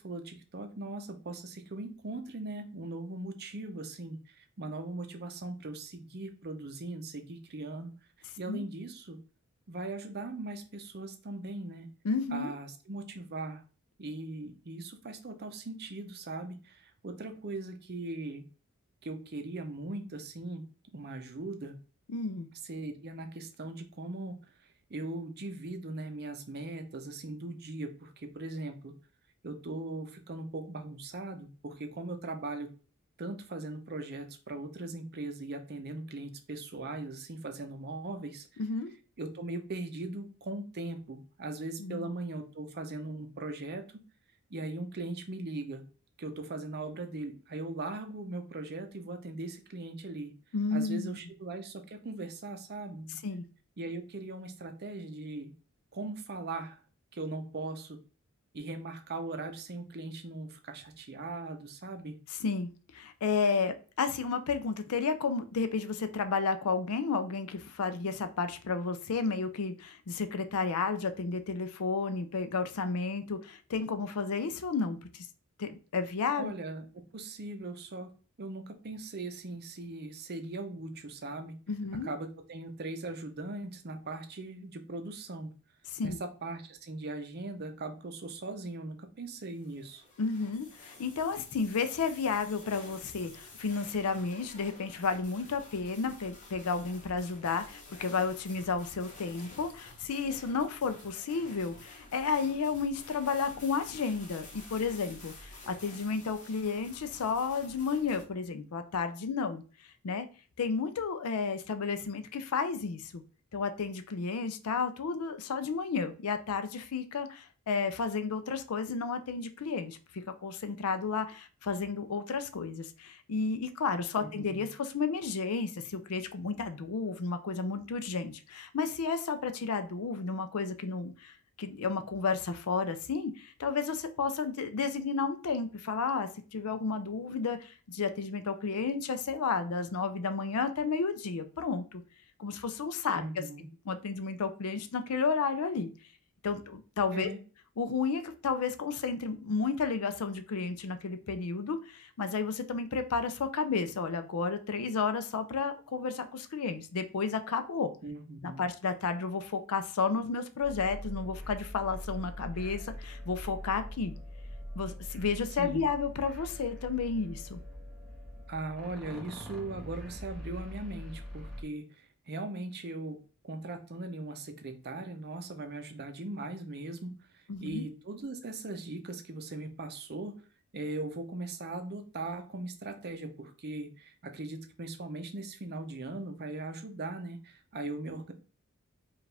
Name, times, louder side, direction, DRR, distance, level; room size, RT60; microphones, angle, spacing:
voice 1, 0.0-7.9 8.4-9.2 9.7-11.9 12.3-13.6 14.0-18.4 19.0-20.7 20.9-21.8 22.6-24.4 24.9-28.9 29.4-32.7 33.2-38.6 39.2-44.0 44.5-45.8 46.2-50.3 50.7-53.2 53.8-55.5 55.9-56.8 57.1-58.0 58.5-62.2 76.4-76.9 77.1-78.1 78.4-81.6 82.0-85.5 86.0-90.0 124.2-124.7 143.1-143.7 147.1-147.4 158.0-158.6 165.6-165.9 168.5-173.2 173.5-180.4 180.7-188.3, right 2 dB, 45° right, 6 dB, 0.6 m, -39 dB
voice 2, 12.0-12.5 22.1-22.5 38.6-38.9 41.8-42.1 50.5-51.2 53.2-53.4 62.4-75.3 75.6-76.5 81.7-82.1 85.9-86.2 90.2-109.6 110.0-110.3 110.6-113.2 113.5-142.0 142.4-143.4 143.9-145.9 146.4-147.3 147.8-157.9 158.4-164.1 164.8-167.6 177.5-177.9, left 5 dB, 80° left, 10 dB, 0.5 m, -32 dB
sound 1, 89.5-108.2, left 2 dB, 35° left, 1.0 m, -51 dB
sound 2, 160.6-171.6, equal, 5° left, 1.1 m, -43 dB
4.8 x 2.5 x 3.3 m, 0.36 s
head